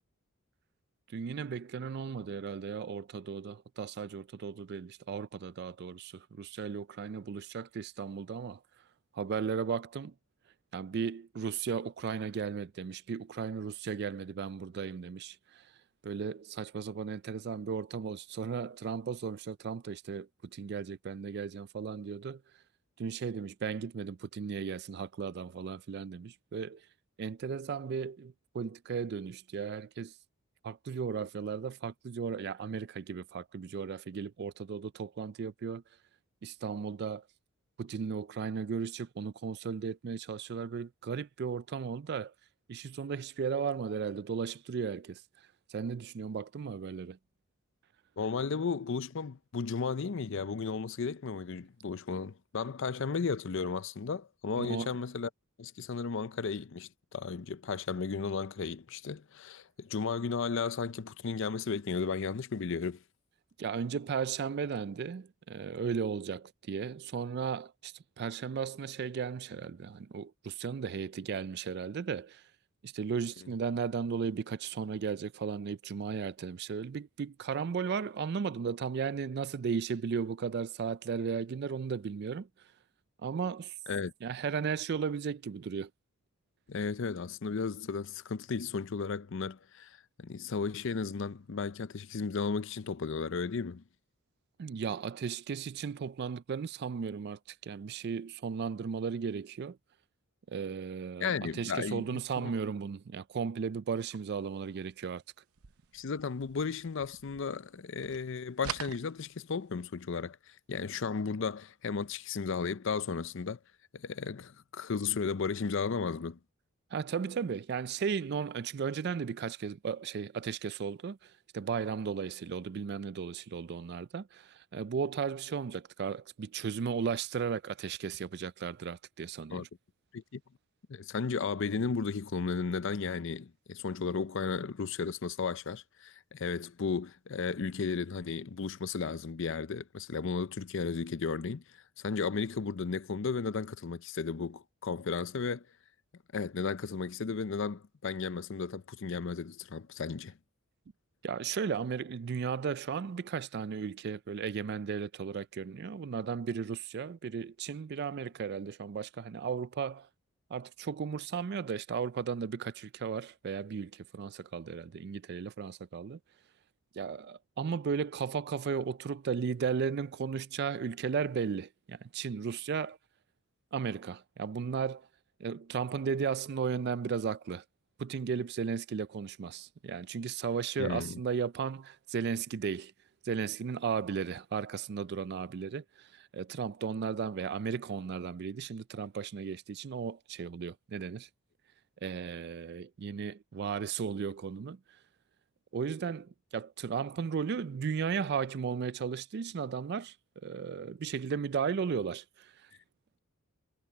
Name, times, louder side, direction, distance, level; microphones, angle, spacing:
voice 1, 1.1-8.6 9.1-10.1 10.7-15.6 16.0-22.4 23.0-26.8 27.2-30.1 30.6-35.8 36.4-37.2 37.8-42.3 42.7-45.2 45.7-47.2 54.6-55.0 63.6-72.4 72.8-82.5 83.2-83.8 84.2-85.9 94.6-99.8 100.5-101.3 101.6-105.2 116.9-129.7 151.2-160.1 160.5-166.2 166.9-173.0 173.7-175.1 175.4-177.6 178.0-182.9 183.2-191.3 192.0-194.8 195.7-200.1 200.4-202.5, right 6 dB, 50° right, 0.3 m, -35 dB
voice 2, 48.2-55.3 55.6-63.0 83.9-84.1 86.7-93.8 101.2-102.5 105.9-113.6 113.9-116.4 129.5-129.6 130.1-130.4 130.9-141.6 142.0-145.7 146.3-150.3 180.8-181.2, left 5 dB, 60° left, 0.5 m, -34 dB
sound 1, 105.5-107.8 108.0-109.8, right 8 dB, 85° right, 0.8 m, -44 dB
head